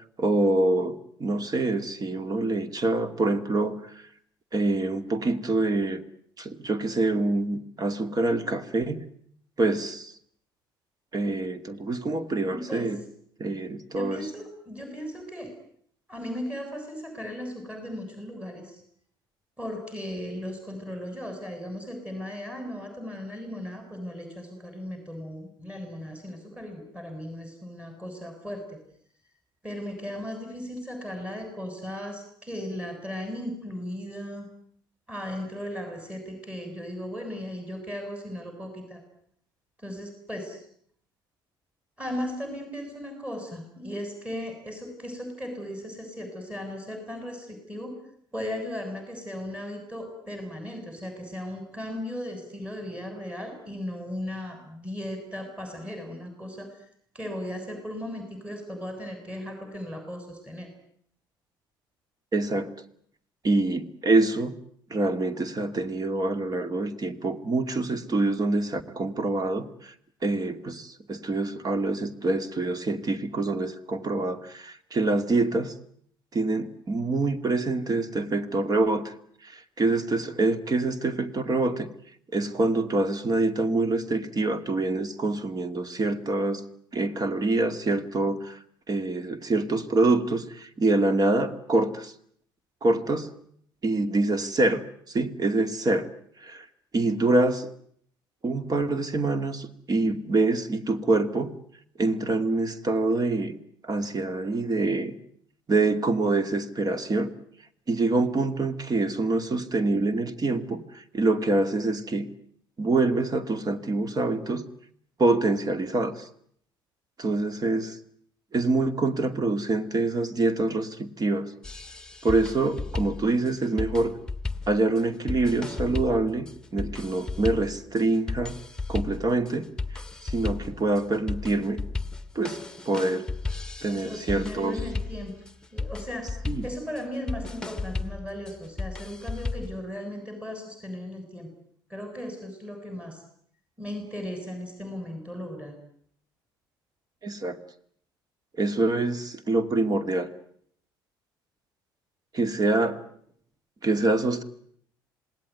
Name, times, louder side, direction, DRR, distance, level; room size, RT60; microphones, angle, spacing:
voice 1, 0.2-3.9 4.5-6.0 6.4-9.0 9.6-10.1 11.1-13.0 13.4-14.2 62.3-62.7 63.4-64.5 64.9-69.9 70.2-75.7 76.3-79.1 79.4-81.9 82.3-86.6 86.9-88.6 88.9-92.1 92.8-93.3 93.8-96.1 96.4-96.7 96.9-97.7 98.4-101.5 102.0-103.6 103.8-105.2 105.7-107.3 107.9-112.3 112.8-114.7 115.2-116.3 117.2-118.0 118.5-121.5 122.2-124.1 124.7-126.5 126.7-128.6 128.9-129.7 130.2-131.8 132.3-132.6 132.9-133.3 133.8-134.8 136.4-136.7 147.2-147.6 148.6-150.3 152.3-153.0 153.8-154.4, right 2 dB, 35° right, 11 dB, 2.5 m, -25 dB
voice 2, 12.5-12.9 13.9-15.5 16.1-18.8 19.6-28.8 29.6-34.5 35.1-39.0 39.8-40.6 42.0-48.0 48.3-56.7 57.1-60.7 134.0-135.4 135.7-136.4 136.6-141.5 141.9-143.2 143.8-145.8, left 1 dB, 10° right, 5 dB, 7.3 m, -36 dB
sound 1, 121.6-139.8, left 3 dB, 5° left, 1.7 m, -34 dB
27.0 x 19.5 x 9.6 m, 0.66 s
figure-of-eight pair, 55°, 12 cm